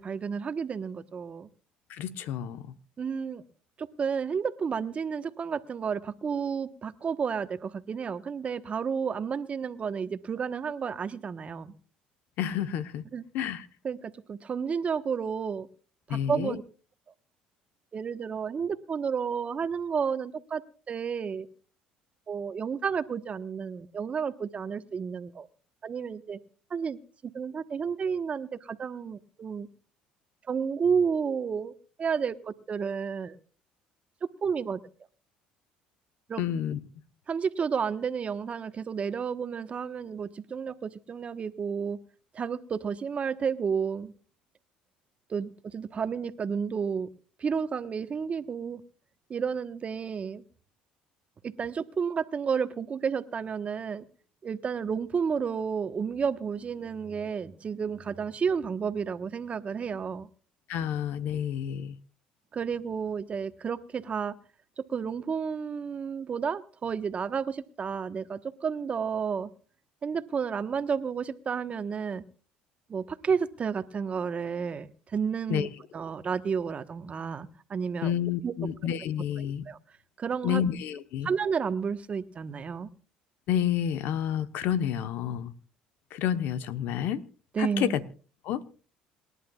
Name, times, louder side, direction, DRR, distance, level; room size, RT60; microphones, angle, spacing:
voice 1, 0.0-1.5 3.0-3.4 3.8-11.7 13.1-13.2 13.8-15.7 16.1-16.6 17.9-20.6 20.9-21.5 22.3-25.5 25.8-26.4 26.7-27.0 27.3-29.7 30.5-31.7 32.0-33.4 34.4-34.8 36.3-36.4 37.3-42.0 42.3-44.1 45.3-47.1 47.4-48.8 49.3-50.4 51.4-54.0 54.4-60.3 62.5-64.4 64.9-69.5 70.0-72.2 72.9-75.7 75.9-78.1 78.4-78.5 79.7-79.8 80.2-80.6 81.2-82.9 87.5-88.0, right 6 dB, 40° right, 10 dB, 1.1 m, -31 dB
voice 2, 1.9-2.7 12.4-13.0 13.3-13.7 16.1-16.6 36.4-36.8 60.7-62.0 75.5-75.7 78.0-79.6 80.4-81.3 83.5-85.5 86.1-87.2 87.6-88.0 88.4-88.6, left 9 dB, 65° left, 12 dB, 1.0 m, -29 dB
27.5 x 11.0 x 2.4 m, 0.39 s
hypercardioid pair, 70°, 3 cm